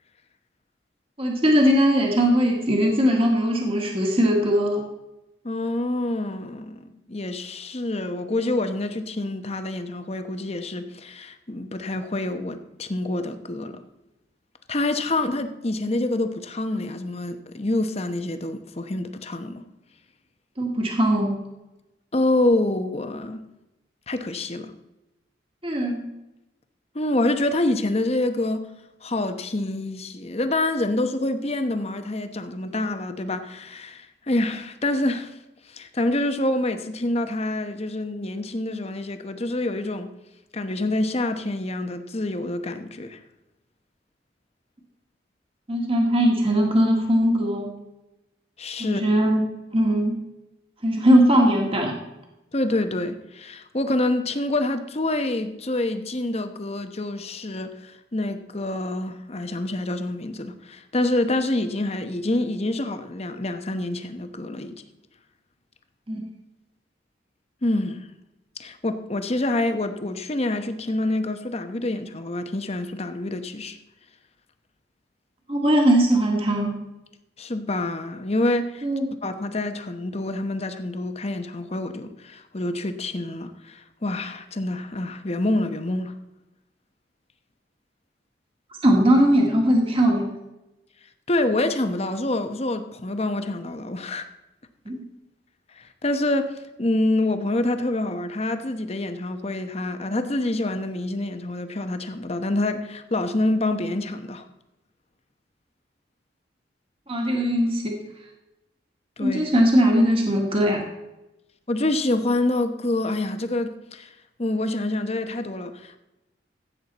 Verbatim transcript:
我记得今天的演唱会已经基本上没有什么熟悉的歌了。哦，也是，我估计我现在去听他的演唱会，估计也是嗯不太会有我听过的歌了。他还唱，他以前那些歌都不唱了呀，什么 Youth 啊那些都 For Him 都不唱了吗？都不唱了。哦，太可惜了。嗯，嗯，我是觉得他以前的这些歌好听一些，那当然人都是会变的嘛，他也长这么大了，对吧？哎呀，但是咱们就是说我每次听到他就是年轻的时候那些歌，就是有一种感觉像在夏天一样的自由的感觉。很喜欢他以前的歌的风格，感觉是，嗯，很很有少年感。对对对，我可能听过他最最近的歌就是那个，哎，想不起来叫什么名字了，但是但是已经还已经已经是好两两三年前的歌了，已经。嗯，嗯，我我其实还我我去年还去听了那个苏打绿的演唱会，我还挺喜欢苏打绿的，其实哦我也很喜欢他。是吧？因为正嗯，好他在成都，他们在成都开演唱会，我就我就去听了，哇，真的啊，圆梦了，圆梦了。抢不到他们演唱会的票了。对，我也抢不到，是我是我朋友帮我抢到的。但是，嗯，我朋友他特别好玩儿，他自己的演唱会，他啊他自己喜欢的明星的演唱会的票他抢不到，但他老是能帮别人抢到。哇，这个运气！你最对，喜欢苏打绿的什么歌呀？我最喜欢的歌，哎呀，这个，嗯，我想想，这也太多了。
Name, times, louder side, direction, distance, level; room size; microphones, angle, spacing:
voice 1, 1.2-4.8 20.6-21.4 25.6-26.0 45.7-47.7 48.8-49.4 49.7-50.2 50.8-52.0 66.1-66.2 75.5-76.7 78.8-79.1 88.8-90.3 94.9-95.0 107.1-107.9 109.2-110.8, equal, 30° right, 2.0 m, -20 dB
voice 2, 5.4-13.8 14.7-19.6 22.1-23.4 24.1-24.7 26.9-28.7 29.0-35.3 35.7-40.1 40.5-43.2 48.6-49.1 52.5-64.8 67.6-68.1 68.6-73.8 77.4-78.9 79.2-86.1 91.3-94.3 95.7-104.5 109.2-109.5 111.7-114.1 114.4-116.0, left 2 dB, 35° left, 1.0 m, -27 dB
15.5 x 8.4 x 4.1 m
head